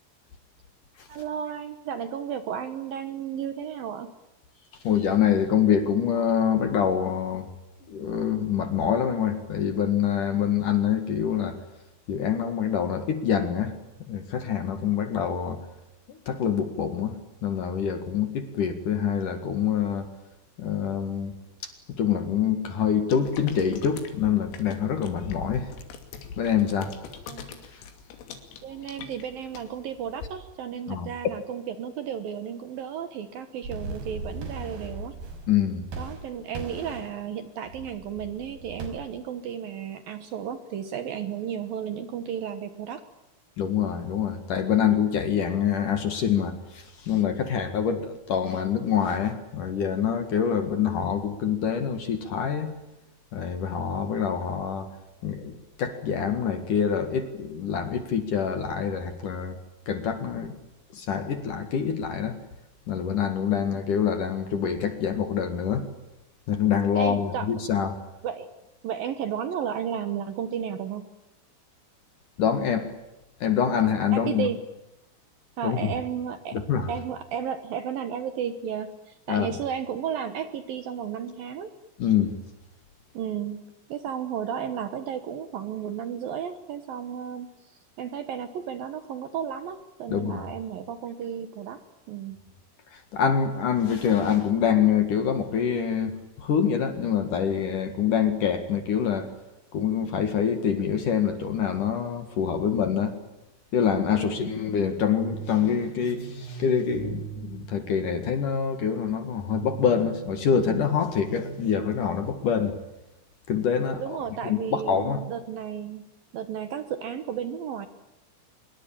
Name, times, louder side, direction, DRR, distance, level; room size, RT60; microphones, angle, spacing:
voice 1, 1.1-4.1 27.3-27.6 28.6-35.2 36.0-43.0 50.5-50.6 66.9-67.5 68.2-68.5 68.8-71.1 74.1-74.6 75.6-76.6 76.9-81.7 83.1-83.6 83.9-87.5 88.0-91.8 92.1-92.4 104.2-104.5 114.0-116.1 116.3-117.9, right 8 dB, 75° right, 11 dB, 2.2 m, -33 dB
voice 2, 4.8-7.5 7.9-11.6 12.1-13.7 14.1-15.6 16.1-20.1 20.6-21.3 21.6-25.7 26.4-26.9 27.7-27.8 30.9-31.1 35.5-35.8 43.6-52.8 53.3-54.9 55.2-59.6 59.9-60.6 60.9-62.4 62.9-65.9 66.5-68.0 72.4-72.9 73.4-74.5 75.6-75.9 76.5-76.9 79.3-79.5 82.0-82.3 90.1-90.4 92.9-99.3 99.7-103.2 103.7-112.8 113.5-114.2 114.4-115.2, left 8 dB, 55° left, 9 dB, 2.7 m, -25 dB
sound 1, 23.1-30.3, left 7 dB, 80° left, 5.3 m, -43 dB
sound 2, 33.6-35.5 35.8-37.1 37.7-38.9, right 3 dB, 55° right, 6.8 m, -38 dB
sound 3, 105.2-108.3 109.4-112.4, right 6 dB, 25° right, 6.5 m, -39 dB
25.5 x 22.5 x 8.9 m, 0.95 s
omnidirectional pair, 5.9 m